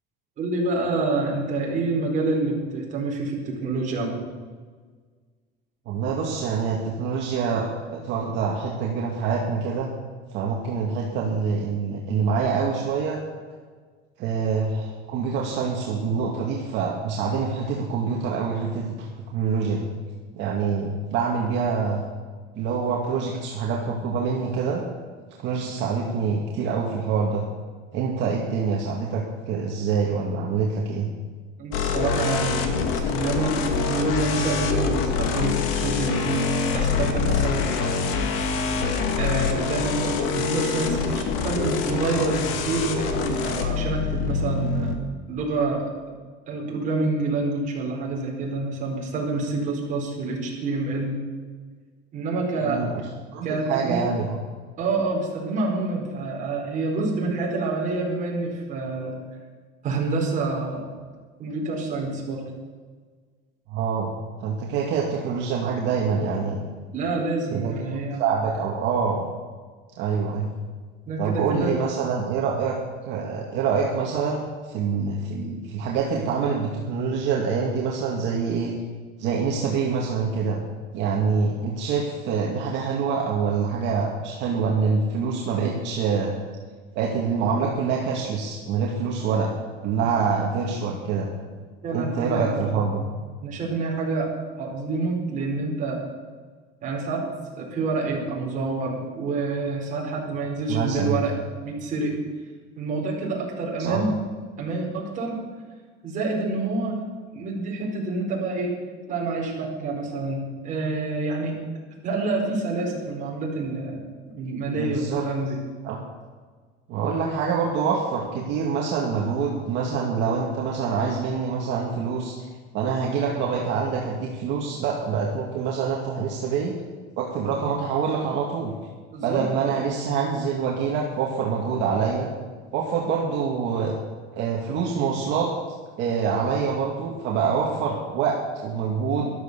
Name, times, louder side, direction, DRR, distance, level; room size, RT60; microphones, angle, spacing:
voice 1, 0.4-4.3 31.6-38.3 39.2-45.0 45.3-45.8 46.5-51.2 52.1-53.0 53.4-54.0 54.8-59.2 59.8-60.9 61.4-62.4 66.9-68.2 71.1-71.8 90.0-90.2 91.8-92.8 93.4-94.3 94.6-96.0 96.8-97.3 97.6-101.3 101.6-102.1 102.7-104.1 104.6-105.4 106.0-107.0 107.3-108.8 109.1-111.5 112.0-114.0 114.3-115.6 129.1-129.7, right 3 dB, 40° right, -1 dB, 4.5 m, -27 dB
voice 2, 5.9-9.9 10.3-13.2 14.2-19.1 19.3-19.9 20.3-22.0 22.6-24.8 25.4-27.4 27.9-31.1 52.6-52.9 53.3-54.4 63.7-64.1 64.4-66.7 67.5-67.7 68.2-69.3 70.0-70.5 71.2-72.8 73.0-78.7 79.2-80.6 80.9-86.3 87.0-89.5 89.8-91.3 91.9-93.0 100.7-101.2 103.8-104.0 114.8-115.2 115.8-116.0 116.9-122.3 122.7-126.8 127.2-128.7 129.2-132.3 132.7-133.9 134.3-135.5 136.0-139.4, right 5 dB, 60° right, -2 dB, 2.2 m, -25 dB
sound 1, 31.7-45.0, left 5 dB, 75° left, 2.0 m, -25 dB
13.5 x 12.0 x 6.8 m, 1.5 s
cardioid pair, 160°, 21 cm